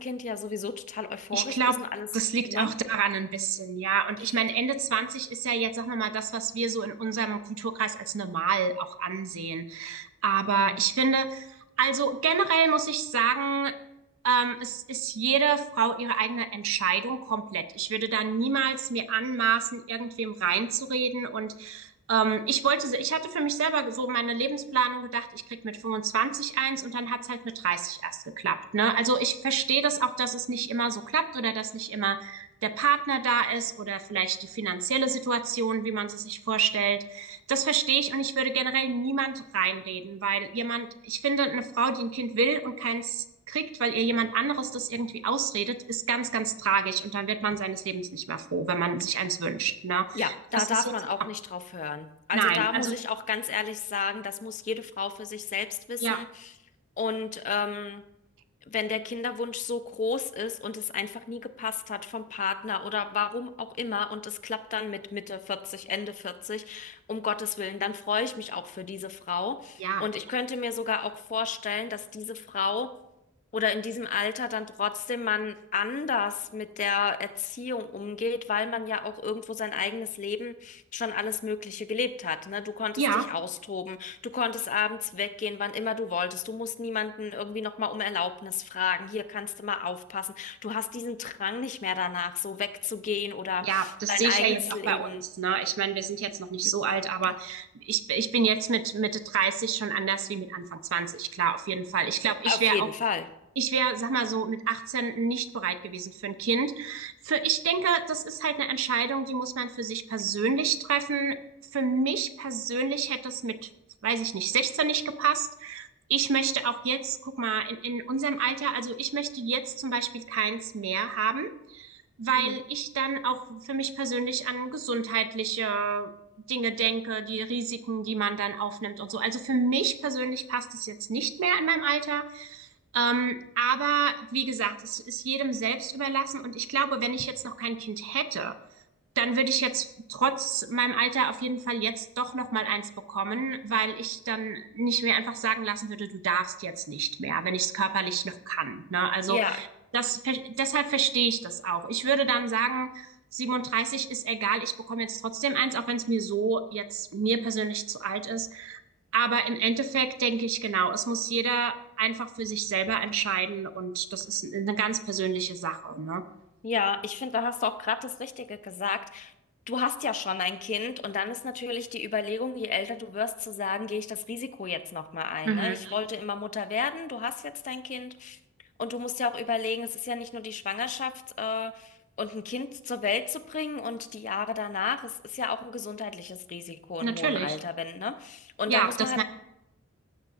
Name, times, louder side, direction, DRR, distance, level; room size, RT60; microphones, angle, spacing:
voice 1, 0.0-2.1 2.5-2.7 10.5-10.8 50.1-56.5 57.0-58.0 58.7-72.9 73.5-83.0 83.3-95.2 97.2-97.3 102.4-103.3 122.4-122.6 149.3-149.6 166.6-169.3 169.7-178.4 178.8-181.1 181.4-189.2, left 6 dB, 35° left, 12 dB, 0.3 m, -31 dB
voice 2, 1.3-1.8 2.1-11.5 11.8-13.7 14.2-50.9 52.3-52.9 56.0-56.2 69.8-70.1 83.0-83.3 93.6-94.6 94.9-102.9 103.6-111.4 111.7-113.7 114.0-126.1 126.5-132.7 132.9-138.5 139.2-149.7 149.9-158.8 159.1-166.2 175.4-175.9 187.0-187.6 188.7-189.2, right 6 dB, 75° right, 11 dB, 0.5 m, -28 dB
15.5 x 6.7 x 2.4 m, 0.88 s
head